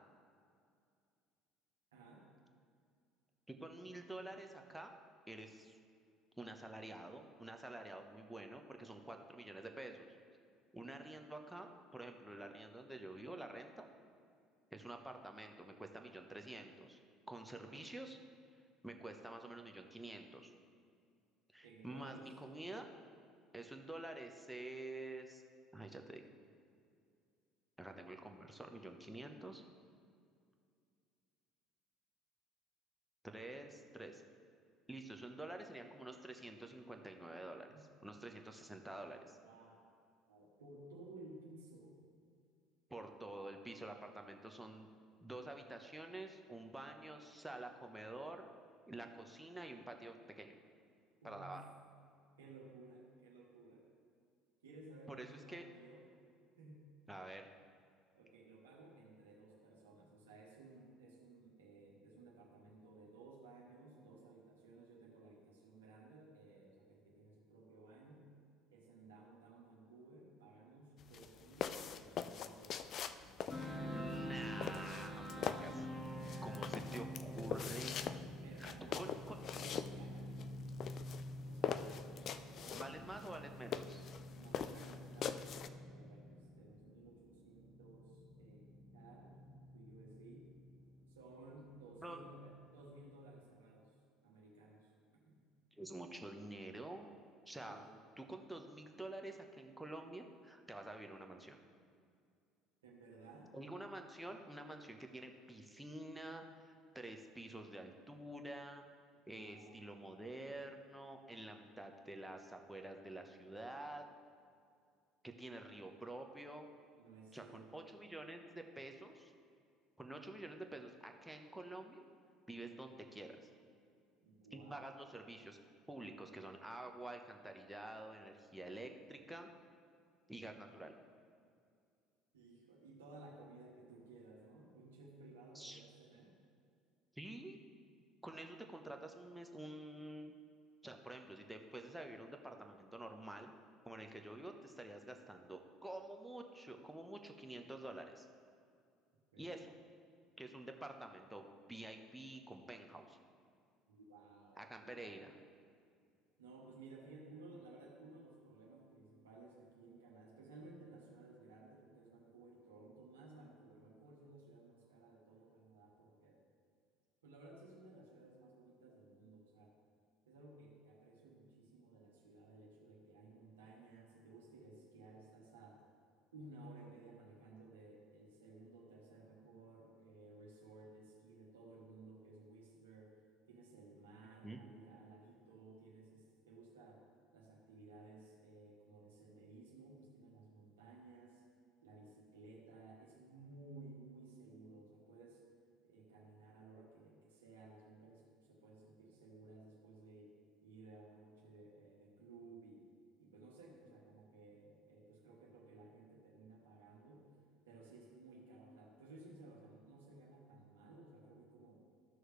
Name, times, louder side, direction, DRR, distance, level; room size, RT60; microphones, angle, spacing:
voice 1, 1.9-2.3 10.9-11.0 17.7-17.8 21.6-22.3 37.7-37.8 39.4-39.8 40.3-42.0 51.2-51.5 52.4-53.8 54.6-56.1 56.6-56.9 58.1-68.3 68.7-73.5 76.5-76.7 78.4-79.2 79.5-80.8 81.4-83.4 84.4-88.7 88.9-89.4 89.7-90.5 91.1-93.9 94.2-94.9 95.2-95.4 97.6-97.9 102.8-103.5 109.3-109.9 116.9-117.9 124.2-125.1 132.3-136.4 149.3-149.5 153.9-155.2 156.4-166.5 167.2-169.8 170.3-175.8 176.3-187.1 187.3-191.5 191.8-195.5 195.8-202.9 203.2-207.3 207.6-211.8, right 3 dB, 80° right, -2 dB, 1.3 m, -58 dB
voice 2, 3.5-4.9 5.3-5.8 6.4-10.1 10.7-13.9 14.7-17.0 17.3-18.2 18.8-20.5 21.5-22.9 23.5-25.4 25.7-26.2 27.8-29.6 33.2-34.2 34.9-37.7 38.0-39.4 42.9-44.9 45.2-48.5 48.9-50.5 51.2-51.6 55.1-55.7 57.1-57.5 73.9-75.9 76.4-78.2 78.9-79.4 82.7-84.1 92.0-92.2 95.8-97.1 97.5-97.9 98.2-101.6 103.5-108.8 109.3-114.1 115.2-116.7 117.3-119.3 120.0-122.0 122.5-123.4 124.5-125.6 125.9-129.5 130.3-130.9 135.5-135.8 137.2-137.6 138.2-140.3 140.8-143.5 143.8-148.3 149.4-149.7 150.4-153.2 154.6-155.3 184.4-184.6, right 1 dB, 5° right, 4 dB, 1.0 m, -49 dB
sound 1, 71.0-85.7, left 8 dB, 50° left, 0.4 m, -43 dB
sound 2, 73.5-93.4, equal, 20° left, 1.4 m, -48 dB
13.5 x 6.3 x 3.3 m, 2.3 s
figure-of-eight pair, 60°, 0 cm